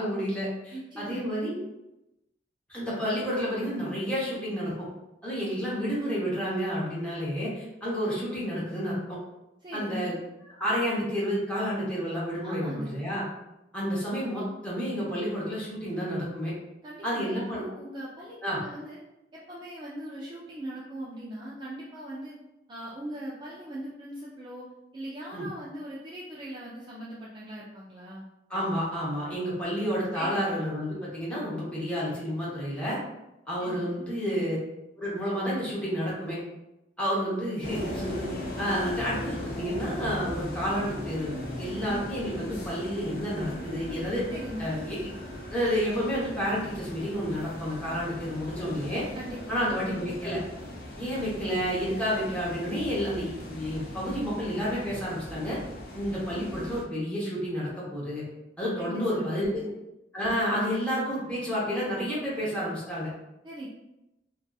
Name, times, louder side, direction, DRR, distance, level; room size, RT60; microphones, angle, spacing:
voice 1, 0.0-1.6 2.7-4.9 5.2-9.2 9.7-10.1 10.4-13.2 13.7-16.5 17.0-17.7 18.4-18.6 25.3-25.5 28.5-33.0 33.5-34.6 35.0-36.4 37.0-38.2 38.6-44.3 44.6-45.1 45.5-49.1 49.5-50.4 51.0-55.6 55.9-58.2 58.6-59.7 60.1-63.1, equal, 5° left, -8 dB, 0.8 m, -30 dB
voice 2, 0.7-1.4 9.6-10.2 12.4-13.0 16.8-19.0 19.3-22.4 22.7-28.2 30.1-30.6 33.6-34.1 44.3-44.7 49.1-49.8 58.6-59.4 63.4-63.7, right 1 dB, 25° right, -6 dB, 0.3 m, -40 dB
sound 1, 37.6-56.8, left 1 dB, 50° left, 0.6 m, -38 dB
2.6 x 2.3 x 2.3 m, 0.92 s
head